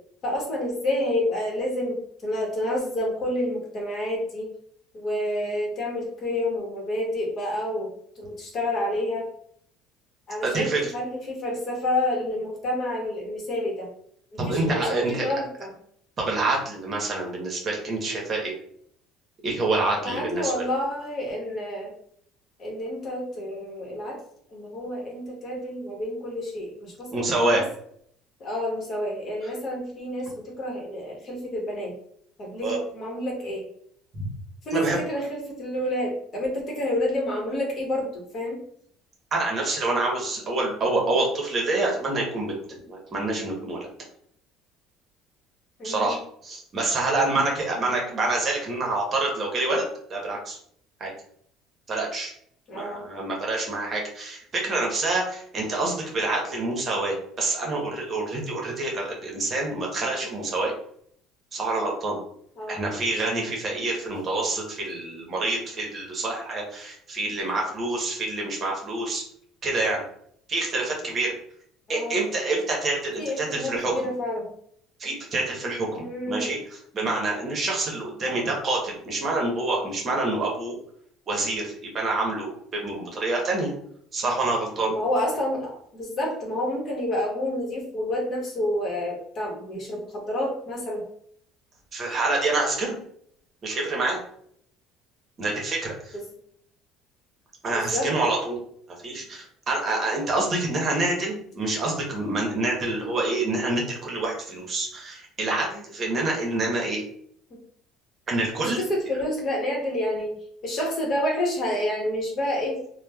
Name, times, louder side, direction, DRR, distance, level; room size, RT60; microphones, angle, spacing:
voice 1, 0.2-4.5 4.9-9.2 10.3-13.9 14.5-15.7 20.0-21.9 22.6-24.2 24.5-27.6 28.4-31.9 32.4-33.6 34.6-38.6 45.8-46.2 52.7-53.0 62.6-62.8 71.9-72.2 73.2-74.5 75.9-76.6 78.3-78.5 84.9-91.0 96.1-96.2 97.9-98.1 107.5-107.6 108.6-110.3 110.6-112.8, left 1 dB, 45° left, -1 dB, 0.9 m, -29 dB
voice 2, 10.4-10.9 14.4-15.3 16.2-18.5 19.4-20.6 27.1-27.6 32.6-32.8 34.1-34.3 34.7-35.0 39.3-42.6 42.9-43.8 45.8-49.8 50.1-50.6 51.0-51.1 51.9-52.3 52.7-60.7 61.5-62.2 62.7-69.2 69.6-70.0 70.5-71.3 71.9-73.9 75.0-80.7 81.3-83.7 84.1-84.9 91.9-92.9 93.6-94.2 95.4-96.1 97.6-98.6 99.0-107.0 108.3-108.8, right 2 dB, 40° right, -1 dB, 0.9 m, -27 dB
3.0 x 2.0 x 2.3 m, 0.67 s
supercardioid pair, 100°, 0 cm